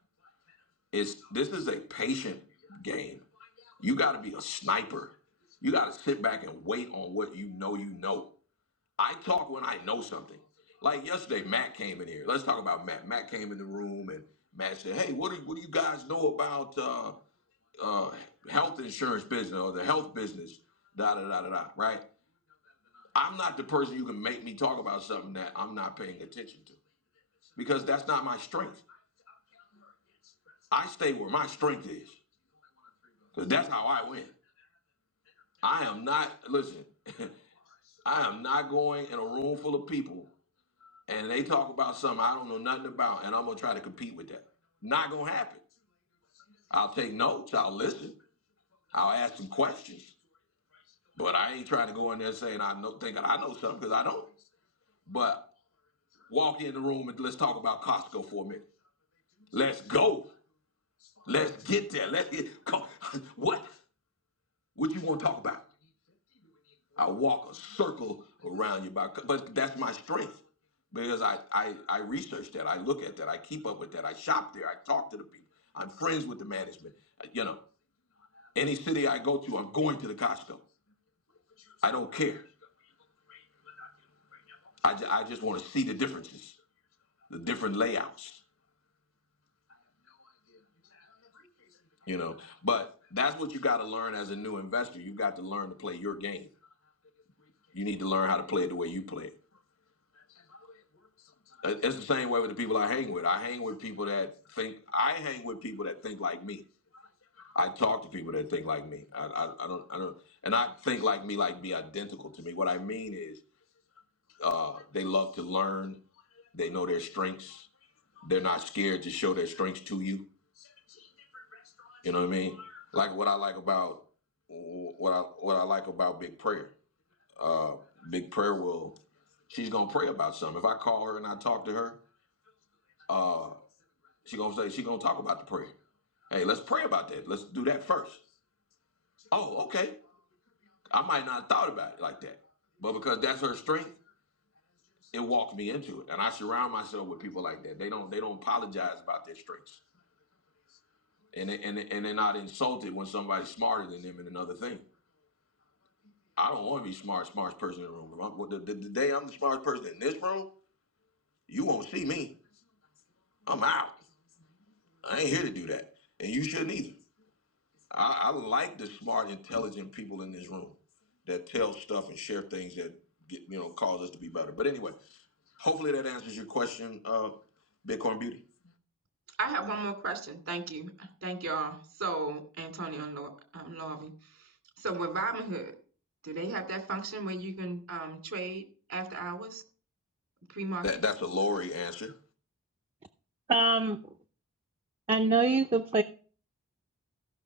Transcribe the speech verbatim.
It's this is a patient game. You got to be a sniper. You got to sit back and wait on what you know you know. I talk when I know something. Like yesterday, Matt came in here. Let's talk about Matt. Matt came in the room and Matt said, "Hey, what do what do you guys know about uh, uh, health insurance business or the health business?" Da da da da da. Right? I'm not the person you can make me talk about something that I'm not paying attention to because that's not my strength. I stay where my strength is because that's how I win. I am not, listen, I am not going in a room full of people and they talk about something I don't know nothing about and I'm going to try to compete with that. Not going to happen. I'll take notes. I'll listen. I'll ask some questions. But I ain't trying to go in there saying I know, thinking I know something because I don't. But walk in the room and let's talk about Costco for a minute. Let's go. Let's get there. Let's get, go. What? What you want to talk about? I walk a circle around you, about, but that's my strength because I, I I research that, I look at that, I keep up with that, I shop there, I talk to the people, I'm friends with the management. You know, any city I go to, I'm going to the Costco. I don't care. I, ju- I just want to see the differences, the different layouts. You know, but that's what you got to learn as a new investor. You've got to learn to play your game. You need to learn how to play it the way you play it. It's the same way with the people I hang with. I hang with people that think, I hang with people that think like me. I talk to people that think like me. I, I, I don't, I don't, and I think like me, like be identical to me. What I mean is, uh, they love to learn. They know their strengths. They're not scared to show their strengths to you. You know what I mean? Like what I like about what I what I like about Big Prayer. Uh, Big Prayer will, she's gonna pray about something. If I call her and I talk to her, uh, she gonna say she gonna talk about the prayer. Hey, let's pray about that. Let's do that first. Oh, okay. I might not have thought about it like that, but because that's her strength, it walked me into it. And I surround myself with people like that. They don't they don't apologize about their strengths. And they, and, they, and they're not insulted when somebody's smarter than them in another thing. I don't want to be smart, smartest person in the room. If I'm, the, the, the day I'm the smartest person in this room, you won't see me. I'm out. I ain't here to do that. And you shouldn't either. I, I like the smart, intelligent people in this room that tell stuff and share things that get, you know, cause us to be better. But anyway, hopefully that answers your question, uh, Bitcoin Beauty. I have one more question. Thank you. Thank y'all. So, Antonio and Lo- um, Lovie. So, with Robinhood, do they have that function where you can um, trade after hours, pre-market? That, that's a Lori answer. Um, I know you could play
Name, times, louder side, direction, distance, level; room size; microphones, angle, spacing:
voice 1, 0.9-2.4 2.7-3.5 3.8-5.1 5.6-8.2 9.0-10.4 10.8-14.2 14.5-17.1 17.8-20.6 20.9-22.0 23.1-26.6 27.6-28.7 30.7-32.1 33.3-34.3 35.6-37.3 38.0-40.2 41.1-44.4 44.8-45.6 46.7-48.1 48.9-50.1 51.2-54.3 55.1-55.4 56.3-58.6 59.5-60.3 61.2-63.8 64.8-65.6 67.0-70.4 70.9-75.3 75.7-76.9 77.2-77.6 78.5-80.6 81.8-82.4 83.3-83.9 84.5-84.6 84.8-86.5 87.3-88.4 91.4-91.5 92.1-96.5 97.7-99.3 100.5-100.8 101.6-106.6 107.4-110.1 110.4-113.4 114.4-116.0 116.5-117.7 118.2-120.2 120.6-121.1 121.3-124.0 124.5-126.7 127.4-128.9 129.5-131.9 133.1-133.6 134.3-135.7 136.3-138.2 139.3-140.0 140.9-142.4 142.8-143.9 145.1-149.8 151.3-154.8 156.4-160.5 161.5-162.3 163.5-163.9 165.0-165.8 166.2-166.9 167.9-170.7 171.3-173.0 173.3-174.9 175.6-177.3 177.8-178.4 190.8-192.1, left 3 dB, 70° left, 1.4 m, -31 dB
voice 2, 179.4-184.1 184.4-184.5 184.8-185.7 186.2-188.6 188.9-189.6 190.5-191.0, right 3 dB, 75° right, 2.7 m, -35 dB
voice 3, 193.5-194.0 195.1-196.0, right 3 dB, 25° right, 0.6 m, -25 dB
15.5 x 6.3 x 5.1 m
head